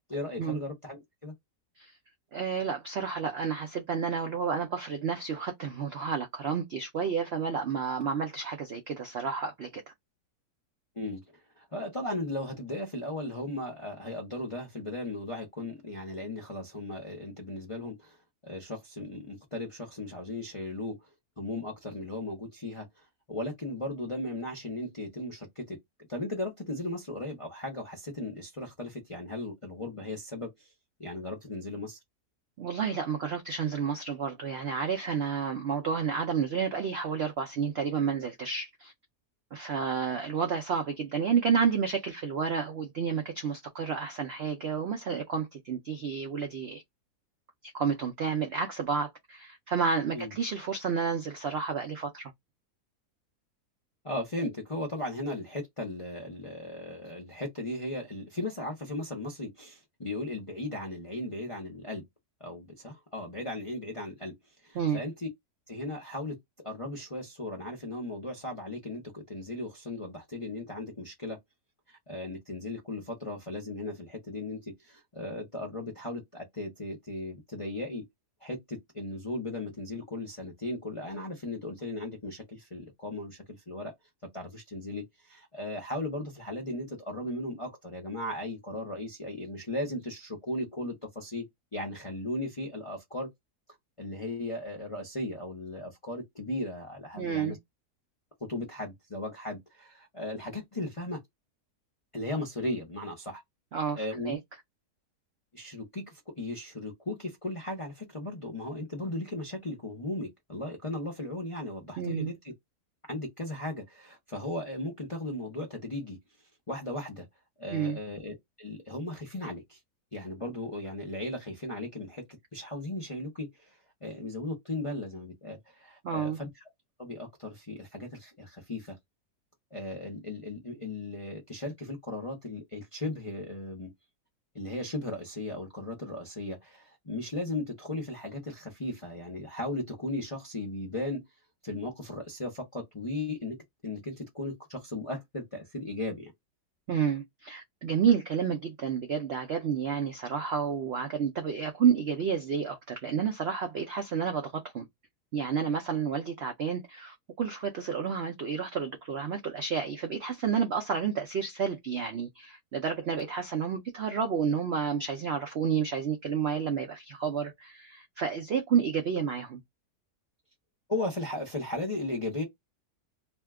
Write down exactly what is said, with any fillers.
إيه رأيِك، هل إمم. جرّبتِ حاجة زي كده؟ آآ لأ، بصراحة لأ، أنا حسّيت بقى إن أنا اللي هو أنا بافرض نَفْسي وخدت الموضوع على كرامتي شوية، فما لأ، ما ما عملتش حاجة زي كده الصراحة قبل كده. إمم. آآ طبعًا لو هتبدئيها في الأول هم آآ هيقدّروا ده، في البداية الموضوع هيكون يعني لإن خلاص هم آآ أنتِ بالنسبة لهم آآ شخص م مغترب، شخص مش عاوزين يشيّلوه هموم أكتر من اللي هو موجود فيها، ولكن برضه ده ما يمنعش إن أنتِ يتم مشاركتِك. طَب أنتِ جرّبتِ تنزلي مصر قريب أو حاجة وحسّيتِ إن الصورة اختلفت؟ يعني هل الغُربة هي السبب؟ يعني جرّبتِ تنزلي مصر؟ والله لأ، ما جرّبتش أنزل مصر برضه، يعني عارف أنا موضوع إن عدم نزولي أنا بقى لي حوالي أربع سنين تقريبًا ما نزلتش، فالوضع صعب جدًا، يعني كان عندي مشاكل في الورق والدنيا ما كانتش مستقرة أحسن حاجة، ومثلًا إقامتي تنتهي، ولادي إقامتهم تعمل، عكس بعض، فما ما إمم. جاتليش الفرصة إن أنا أنزل صراحة بقى لي فترة. آه فهمتِك. هو طبعًا هنا الحتّة ال ال الحتّة دي هي ال في مثل عارفة في مثل مصري بيقول البعيد عن العين بعيد عن القلب أو ب صح؟ آه، بعيد عن العين بعيد عن القلب. إمم. فأنتِ أنتِ هنا حاولي تقرّبي شوية الصورة. أنا عارف إن هو الموضوع صعب عليكِ إن أنتِ ك تنزلي وخصوصًا وضّحتِ لي إن أنتِ عندِك مشكلة آآ إنِّك تنزلي كل فترة، فلازم هنا في الحتّة دي إن أنتِ آآ تقرّبي تحاولي ت ت ت ت تضيّقي حتّة النزول بدل ما تنزلي كل سنتين كل أنا عارف إن أنتِ قُلتِ لي إن عندِك مشاكل في الإقامة ومشاكل في الورق، فما بتعرفيش تنزلي. آآ حاولي برضه في الحالات دي إن أنتِ تقرّبي منهم أكتر، يا جماعة أي قرار رئيسي أي مش لازم تشركوني كل التفاصيل، يعني خلّوني في الأفكار اللي هي آآ الرئيسية أو الأفكار الكبيرة على حد يعني إمم. مثلًا خطوبة حد، زواج حد، آآ الحاجات اللي فاهمة، اللي هي مصيرية بمعنى أصح. آه آآ و فاهماك. يشركيكِ في ك يشركوكِ في كل حاجة على فكرة برضه، ما هو أنتِ برضه ليكِ مشاكلِك وهمومِك، الله كان الله في العون يعني، وضّحتِ لي إن إمم. أنتِ عندِك كذا حاجة، فهو آآ ممكن تاخدي الموضوع تدريجي، واحدة، واحدة. إمم. آآ آآ ال هم خايفين عليكِ، يعني برضه يعني العيلة خايفين عليكِ من حتّة مش عاوزين يشيّلوكِ آآ بيزوّدوا الطين بَلّة زي ما بيتقال. آآ آه. فأنتِ حاولي تقربي أكتر في الحاجات الخ الخفيفة، آآ ال ال ال ال تشاركي في القرارات ال الشِبه آمم اللي هي شِبه رئيسية أو القرارات الرئيسية، مش لازم تدخلي في الحاجات الخفيفة، يعني حاولي تكوني شخص بيبان في المواقف الرئيسية فقط، وإنِّك إنِّك أنتِ تكوني ك شخص مؤثِّر تأثير إيجابي يعني. إمم. جميل كلامك جدًا بجد عجبني يعني صراحة وعجبني، طَب أكون إيجابية إزاي أكتر؟ لإن أنا صراحة بقيت حاسة إن أنا باضغطهم، يعني أنا مثلًا والدي تعبان وكل شوية أتصل أقول لهم عملتوا إيه، رُحتوا للدكتور، عملتوا الأشعة إيه، فبقيت حاسة إن أنا بأثّر عليهم تأثير سلبي يعني، لدرجة إن أنا بقيت حاسة إن هُم بيتهربوا، إن هُم مش عايزين يعرفوني، مش عايزين يتكلموا معايا إلّا لمّا يبقى في خبر، فإزاي أكون إيجابية معاهم؟ هو في الح في الحالة دي الإيجابية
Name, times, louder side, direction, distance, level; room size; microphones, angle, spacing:
voice 1, 0.1-1.3 11.0-11.2 11.6-18.2 18.4-21.1 21.4-25.8 26.1-30.7 31.0-32.0 50.1-50.3 54.0-62.0 62.4-64.4 64.6-65.3 65.7-66.4 66.6-71.4 71.9-78.0 78.4-83.9 84.3-91.5 91.7-93.3 94.0-97.6 98.5-101.2 102.1-103.4 104.0-104.4 105.5-112.5 113.1-116.2 116.7-117.3 117.6-119.8 120.1-122.2 122.5-126.5 127.0-129.0 129.7-133.9 134.5-141.2 141.6-146.3 170.9-172.4, left 1 dB, 35° left, 0.5 m, -36 dB
voice 2, 2.3-9.8 32.6-38.9 39.5-46.8 47.6-52.3 64.7-65.0 97.2-97.6 103.7-104.0 104.2-104.4 112.0-112.3 117.7-118.0 126.0-126.4 146.9-154.9 155.3-169.6, right 6 dB, 75° right, 0.5 m, -30 dB
2.6 x 2.2 x 3.4 m
omnidirectional pair, 1.7 m